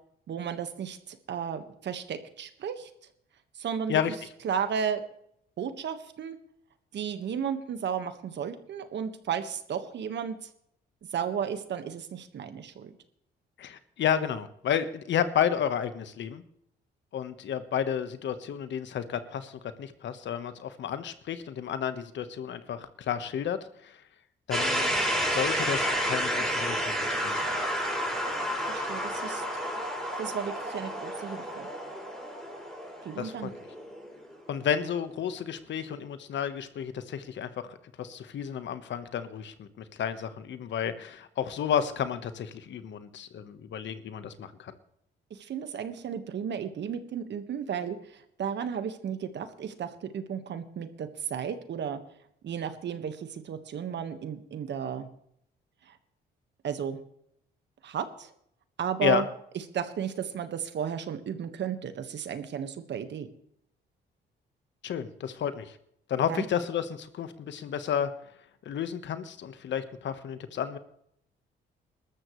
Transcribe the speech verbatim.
wo man das nicht äh, versteckt spricht, sondern Ja, richtig. wirklich klare Botschaften, die niemanden sauer machen sollten. Und falls doch jemand sauer ist, dann ist es nicht meine Schuld. Ja, genau, weil ihr habt beide euer eigenes Leben und ihr habt beide Situationen, in denen es halt grad passt und grad nicht passt. Aber wenn man's offen anspricht und dem anderen die Situation einfach klar schildert, dann sollte das keine großen Hindernisse geben. Verstehe, das ist das war wirklich eine große Hilfe. Vielen Das Dank. freut mich. Und wenn so große Gespräche und emotionale Gespräche tatsächlich einfach etwas zu viel sind am Anfang, dann ruhig mit mit kleinen Sachen üben, weil auch so was kann man tatsächlich üben und, ähm, überlegen, wie man das machen kann. Ich finde das eigentlich eine prima Idee mit dem Üben, weil daran habe ich nie gedacht. Ich dachte, Übung kommt mit der Zeit oder je nachdem, welche Situation man in in der also hat. Ja. Aber ich dachte nicht, dass man das vorher schon üben könnte. Das ist eigentlich eine super Idee. Schön, das freut mich. Dann hoffe ich, dass Danke. du das in Zukunft 'n bisschen besser lösen kannst und vielleicht 'n paar von den Tipps anwe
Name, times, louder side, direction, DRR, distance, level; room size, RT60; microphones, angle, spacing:
voice 1, 0.3-2.9 3.5-4.0 4.4-5.0 5.6-6.4 6.9-10.5 11.1-12.9 28.7-29.4 30.2-31.7 33.0-33.5 45.3-52.0 52.4-55.1 55.8-56.0 56.6-57.0 57.8-58.3 58.8-59.2 59.5-63.3 66.3-66.5, right 8 dB, 65° right, 9 dB, 1.6 m, -34 dB
voice 2, 13.6-16.4 17.1-24.0 24.5-26.9 27.2-27.6 33.2-33.5 34.5-44.7 59.0-59.2 64.8-65.8 66.1-68.1 68.6-70.8, left 8 dB, 65° left, 11 dB, 1.3 m, -31 dB
sound 1, 24.5-34.3, equal, ahead, 6.7 m, -30 dB
21.0 x 13.0 x 3.2 m, 0.71 s
cardioid pair, 90°, 20 cm